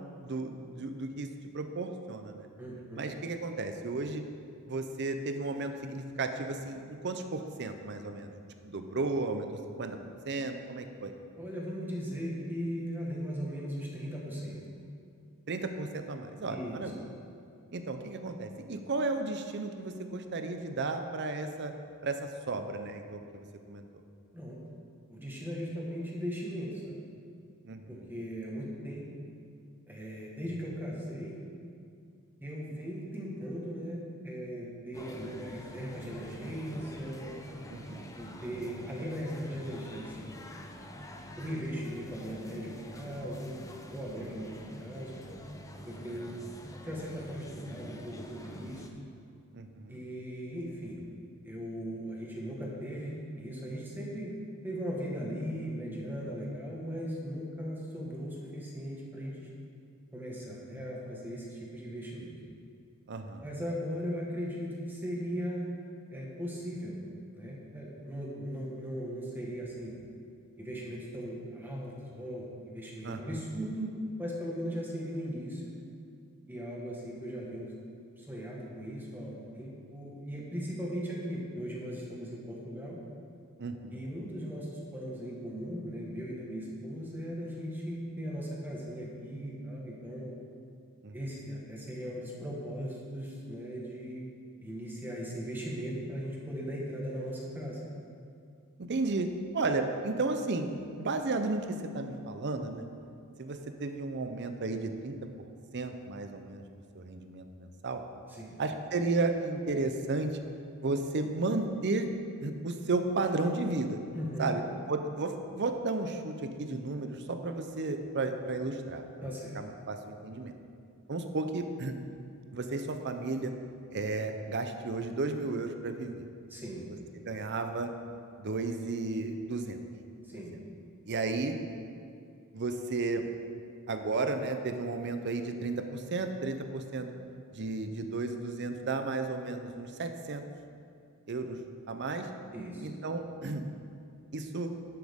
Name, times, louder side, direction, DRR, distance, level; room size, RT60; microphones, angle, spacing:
voice 1, 0.2-1.3 1.5-2.5 2.9-4.2 4.7-8.3 8.6-10.0 10.2-11.1 15.5-17.0 17.7-21.7 22.0-23.8 27.6-28.0 37.7-38.1 44.1-44.2 49.5-50.0 63.1-63.4 73.0-73.4 83.6-84.0 91.0-91.2 98.9-99.3 99.5-102.9 103.4-105.1 105.7-106.6 106.9-108.0 108.6-110.3 110.8-112.1 112.4-114.0 114.4-114.6 114.9-119.3 119.5-120.5 121.1-122.0 122.5-123.5 123.9-126.2 127.2-127.9 128.4-129.8 130.3-130.4 131.1-131.5 132.5-133.2 133.9-137.1 137.5-140.4 141.3-141.6 141.9-142.3 142.8-143.6 144.3-144.7, right 3 dB, 50° right, 7 dB, 0.6 m, -33 dB
voice 2, 2.6-3.0 11.4-14.6 16.5-16.9 24.3-24.6 25.1-27.0 27.9-29.1 29.9-31.4 32.4-37.3 38.1-40.3 41.4-43.6 43.9-45.2 45.8-46.3 46.8-48.8 49.9-51.0 51.4-54.3 54.6-59.5 60.1-62.3 63.4-65.6 66.1-67.0 67.3-69.9 70.6-72.5 72.7-73.9 74.2-75.7 76.5-77.7 78.2-83.0 83.9-90.3 91.1-94.3 94.6-97.8 108.3-108.6 114.1-114.6 119.2-119.6 126.5-126.9 130.2-130.5 142.5-142.9, equal, 10° right, -4 dB, 1.5 m, -38 dB
sound 1, 34.9-48.9, equal, 15° left, 0.5 m, -46 dB
11.0 x 8.0 x 3.6 m, 2.4 s
head